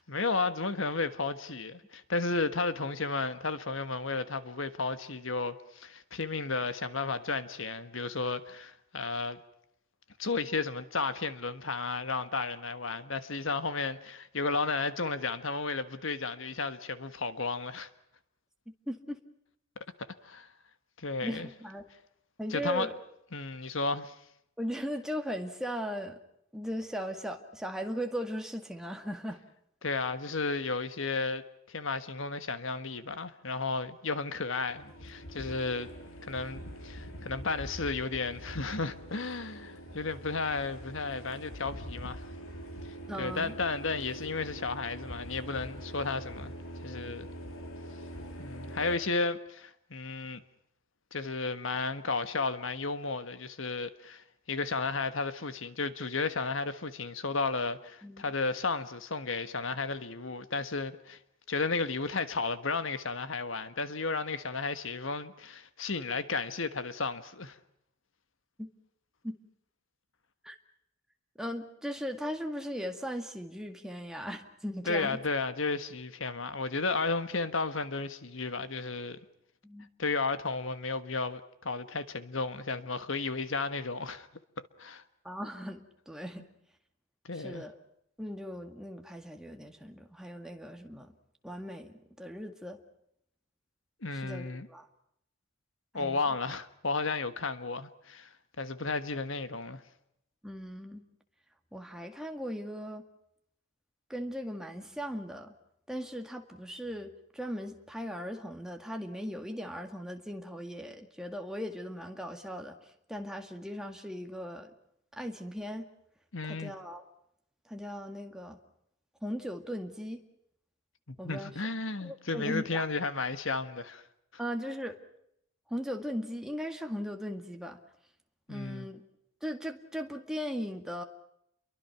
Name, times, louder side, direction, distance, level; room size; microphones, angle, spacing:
voice 1, 0.0-9.4 10.2-17.9 20.2-20.5 21.0-21.5 22.5-22.9 23.3-24.1 29.8-31.4 31.7-35.9 36.2-42.3 43.2-46.5 46.8-47.3 48.4-50.4 51.1-61.2 61.5-67.6 74.9-79.2 80.0-84.3 84.8-85.0 87.2-87.6 94.0-94.7 95.9-98.3 98.6-99.8 116.3-116.7 121.2-124.0 128.5-128.9, left 3 dB, 70° left, 1.5 m, -33 dB
voice 2, 18.7-19.2 21.2-21.9 22.4-23.0 24.6-26.2 26.5-29.4 43.1-43.5 58.0-58.3 68.6-68.7 69.2-69.4 70.4-70.6 71.4-75.2 79.6-79.9 85.2-86.5 87.3-87.8 88.2-91.2 91.4-92.8 94.1-94.9 95.9-96.2 100.4-101.0 101.7-103.0 104.1-105.5 105.9-114.7 115.1-115.9 116.4-117.0 117.7-118.6 119.2-120.2 121.2-121.6 122.0-122.9 124.4-125.0 125.7-127.8 128.5-129.0 129.4-131.0, equal, 5° right, 2.1 m, -38 dB
sound 1, 34.7-49.0, equal, 85° left, 3.7 m, -44 dB
29.5 x 23.5 x 5.9 m
head